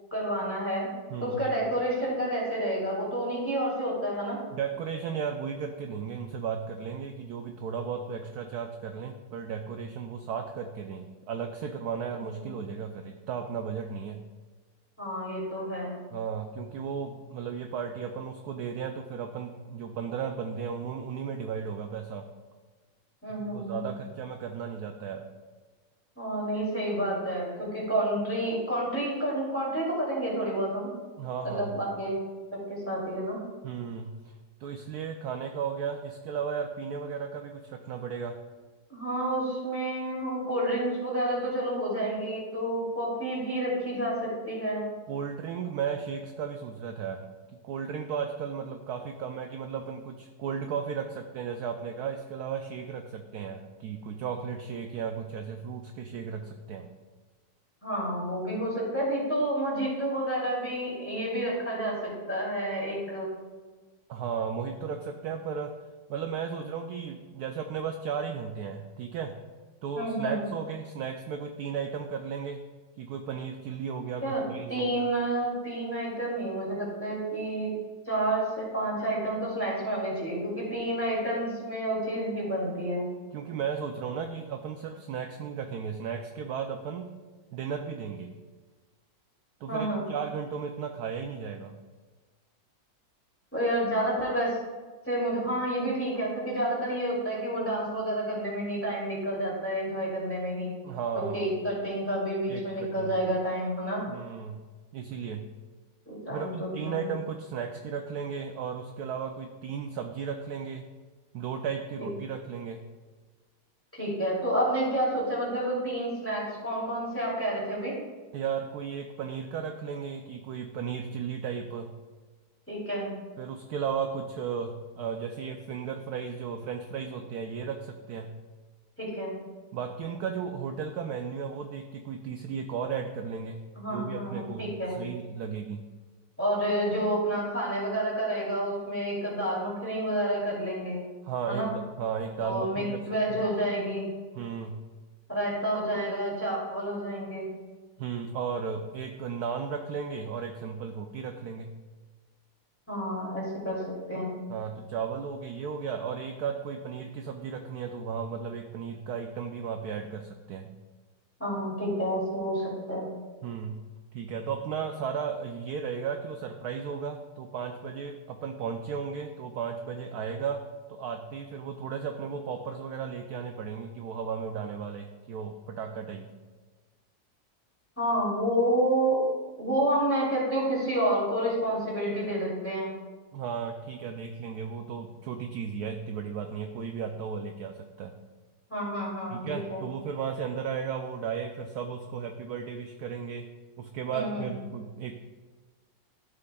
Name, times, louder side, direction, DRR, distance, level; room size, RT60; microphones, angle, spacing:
voice 1, 0.1-0.9 1.2-4.4 12.4-12.5 15.0-16.0 23.2-23.9 26.2-30.9 31.4-32.2 32.5-33.4 38.9-44.8 57.8-63.3 69.9-70.4 74.2-74.4 74.7-77.7 78.1-83.0 89.7-90.1 93.5-94.6 95.0-100.7 101.1-104.0 106.1-107.1 112.0-112.1 113.9-117.9 122.7-123.1 129.0-129.4 133.8-134.9 136.4-141.0 141.5-141.7 142.4-144.1 145.3-147.5 152.9-153.8 154.1-154.4 161.4-163.1 178.0-179.2 179.6-182.9 188.7-189.8 194.1-194.5, right 1 dB, 5° left, -6 dB, 2.6 m, -29 dB
voice 2, 1.1-1.4 4.5-14.2 16.1-22.3 23.3-25.3 31.2-31.7 33.6-34.3 34.6-38.4 45.1-47.3 47.6-56.9 64.1-65.7 66.1-69.4 69.8-72.6 73.0-75.1 83.3-87.1 87.5-88.3 89.6-91.7 100.8-101.5 102.5-103.2 104.1-104.6 104.9-105.5 106.3-110.9 111.3-112.9 118.3-122.0 123.4-128.4 129.7-134.7 135.0-135.9 141.2-143.5 144.3-144.8 148.0-151.8 154.5-160.7 163.4-163.8 164.1-176.3 183.3-188.2 189.3-195.1, right 6 dB, 70° right, 5 dB, 1.0 m, -35 dB
12.5 x 7.4 x 2.3 m, 1.3 s
omnidirectional pair, 2.0 m